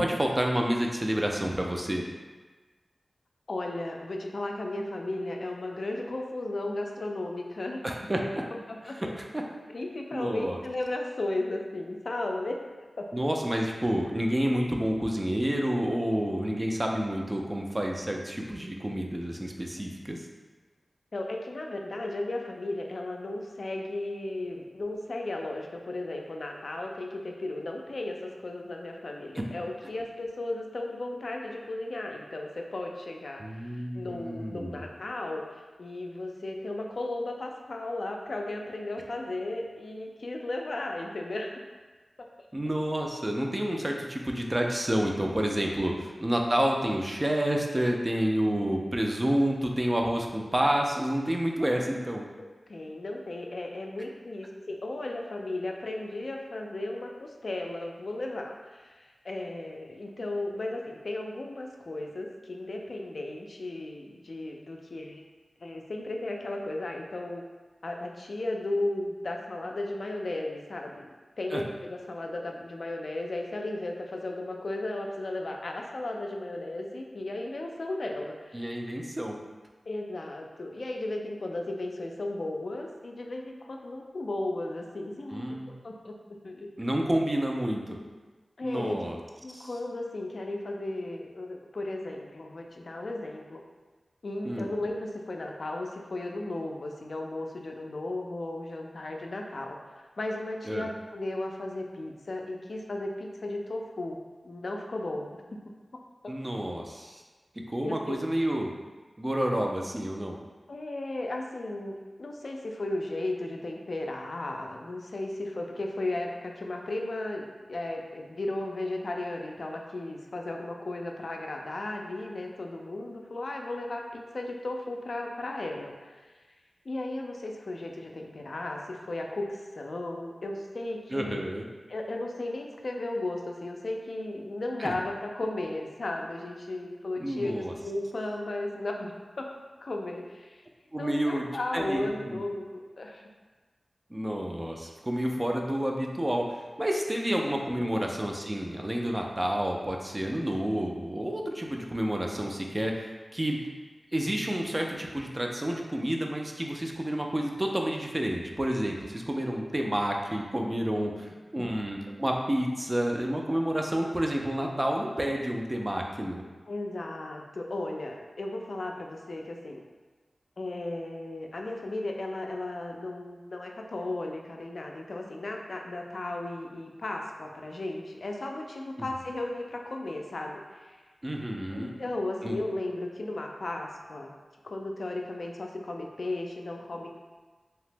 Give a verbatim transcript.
Pode faltar numa mesa de celebração pra você? Olha, vou te falar que a minha família é uma grande confusão gastronômica. Principalmente Nossa. celebrações, assim, sabe? Nossa, mas tipo, ninguém é muito bom cozinheiro ou ninguém sabe muito como faz certos tipos de comidas, assim, específicas? Então, é que na verdade a minha família, ela não segue não segue a lógica, por exemplo, Natal tem que ter peru, não tem essas coisas na minha família, é o que as pessoas estão com vontade de cozinhar, então você pode chegar num num Hum. Natal e você ter uma colomba pascal lá, porque alguém aprendeu a fazer e quis levar, entendeu? Nossa, não tem um certo tipo de tradição, então, por exemplo, no Natal tem o chester, tem o presunto, tem o arroz com passas, não tem muito essa então. Tem, não tem, é é muito isso, assim: "Olha família, aprendi a fazer uma costela, vou levar". Eh, então mas assim, tem algumas coisas que independente de do que é, sempre tem aquela coisa: "Ah, então a a tia do da salada de maionese", sabe, tem o dia da salada da de maionese, aí se ela inventa fazer alguma coisa, ela precisa levar a salada de maionese e a invenção dela. E a invenção. Exato. E aí de vez em quando as invenções são boas e de vez em quando não são boas, assim, Hum. Não combina muito. É, de vez em quando, Nossa. assim, querem fazer por exemplo, vou te dar um exemplo, em eu não Hum. lembro se foi Natal ou se foi Ano Novo, assim, almoço de Ano Novo ou jantar de Natal, mas uma tia Hã. aprendeu a fazer pizza e quis fazer pizza de tofu, não ficou bom. Nossa, ficou E uma assim coisa meio gororoba, assim, ou não? É, assim, não sei se foi o jeito de temperar, não sei se foi porque foi a época que uma prima, eh, virou vegetariana, então ela quis fazer alguma coisa pra agradar ali, né, todo mundo, falou: "Ai, vou levar pizza de tofu pra pra ela". E aí eu não sei se foi o jeito de temperar, se foi a cocção, eu sei que Aham. eu eu não sei nem descrever o gosto, assim, eu sei que não dava pra comer, sabe, a gente falou: "Tia, Nossa. desculpa, mas não dá pra comer". Ficou No meio Natal ou Ano diferente. Novo Nossa, ficou meio fora do habitual. Mas teve alguma comemoração, assim, além do Natal, pode ser Ano Novo ou outro tipo de comemoração sequer, que existe um certo tipo de tradição de comida, mas que vocês comeram uma coisa totalmente diferente? Por exemplo, vocês comeram um temaki, comeram um uma pizza, uma comemoração, por exemplo, o Natal não pede um temaki, né. Exato. Olha, eu vou falar pra você que, assim, eh, a minha família ela ela não não é católica nem nada, então assim, na na Natal e e Páscoa pra gente é só motivo pra Hum. se reunir pra comer, sabe. Uhum. Então, assim, eu Hum. lembro que numa Páscoa, que quando teoricamente só se come peixe, não come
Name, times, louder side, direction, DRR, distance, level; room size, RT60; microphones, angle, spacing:
voice 1, 0.0-2.0 7.8-8.4 9.0-9.1 9.3-9.4 10.1-10.6 13.1-20.2 29.4-29.5 33.4-34.8 42.5-52.3 71.5-71.6 78.5-79.4 85.3-85.7 86.8-88.0 88.6-89.2 89.5-89.7 94.4-94.7 100.7-100.9 106.3-107.2 107.7-108.7 109.2-110.4 131.1-131.7 134.8-134.9 137.2-137.7 140.9-141.5 141.7-142.4 144.1-146.5 146.8-153.6 154.1-166.4 181.2-181.9 182.4-182.6, equal, 25° right, 1 dB, 0.4 m, -29 dB
voice 2, 3.5-7.8 8.7-9.0 9.7-12.6 13.0-13.1 21.1-41.6 45.8-46.2 52.7-65.2 65.6-67.4 67.8-71.1 71.4-78.8 79.9-85.4 85.8-86.2 86.4-86.7 88.6-89.1 89.4-93.6 94.2-99.8 100.2-104.2 104.4-105.6 106.2-106.3 107.8-108.2 110.7-126.3 126.9-131.4 131.9-139.5 139.8-140.6 141.0-143.2 147.8-148.0 161.6-161.7 166.7-169.8 170.6-181.0 181.7-184.3 184.6-187.2, left 2 dB, 70° left, 1 dB, 0.3 m, -35 dB
2.8 x 2.0 x 3.3 m, 1.3 s
wide cardioid pair, 60°, 0 cm